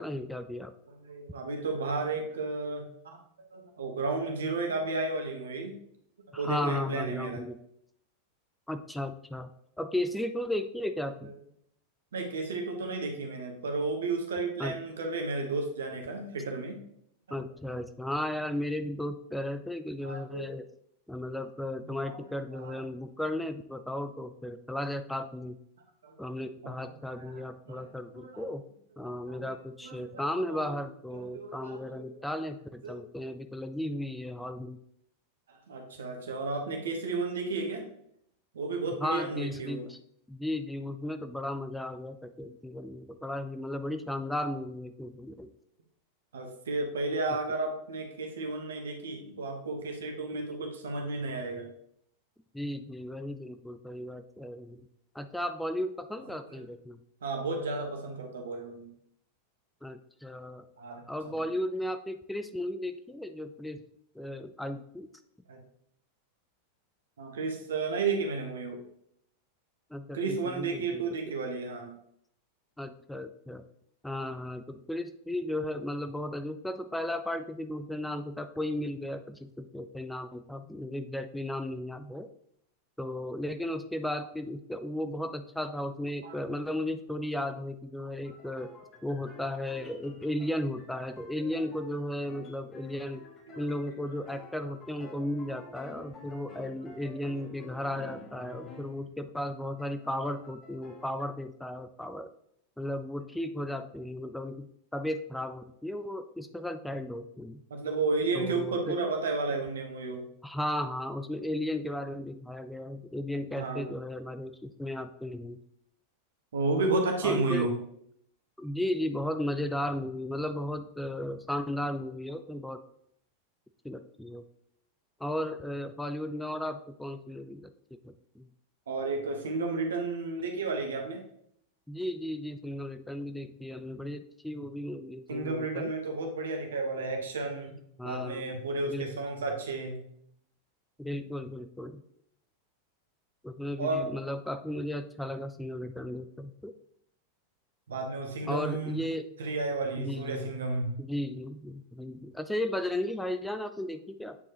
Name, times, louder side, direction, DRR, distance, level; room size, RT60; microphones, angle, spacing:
voice 1, 0.0-0.7 6.3-7.6 8.7-9.5 9.8-11.3 14.6-14.7 17.3-20.6 21.1-25.6 26.2-28.6 29.0-34.8 39.0-40.0 40.3-45.5 52.5-54.8 55.1-57.0 59.8-60.6 61.1-63.8 64.2-65.1 69.9-71.0 72.8-73.6 74.0-82.3 83.0-88.7 89.0-93.3 93.6-102.3 102.8-107.6 108.3-109.0 110.4-115.6 117.2-117.7 118.6-122.8 123.8-124.4 125.2-127.7 128.0-128.4 131.9-135.9 138.0-138.5 138.9-139.1 141.0-142.0 143.4-146.7 148.5-149.3 150.0-150.5 151.0-154.4, left 1 dB, 5° left, 8 dB, 0.4 m, -35 dB
voice 2, 0.9-3.2 3.5-5.8 6.3-7.5 11.2-11.3 12.1-16.8 17.3-17.4 20.0-20.5 21.8-22.2 22.5-22.8 26.0-26.2 26.6-27.9 28.1-28.5 29.2-30.8 31.1-32.2 32.8-33.0 35.5-37.9 38.5-39.8 46.3-51.7 56.5-56.6 57.2-58.9 60.8-61.3 65.5-65.6 67.2-68.8 70.1-71.9 86.2-86.4 93.5-93.6 107.7-110.2 113.5-113.9 116.5-117.7 128.9-131.2 135.3-137.7 138.0-140.0 143.8-144.1 147.9-149.0 149.4-150.9, right 3 dB, 65° right, 3 dB, 1.3 m, -33 dB
sound 1, 88.2-99.1 99.6-101.2, left 3 dB, 30° left, 1.4 m, -50 dB
8.5 x 4.6 x 3.0 m, 0.71 s
figure-of-eight pair, 90°, 0 cm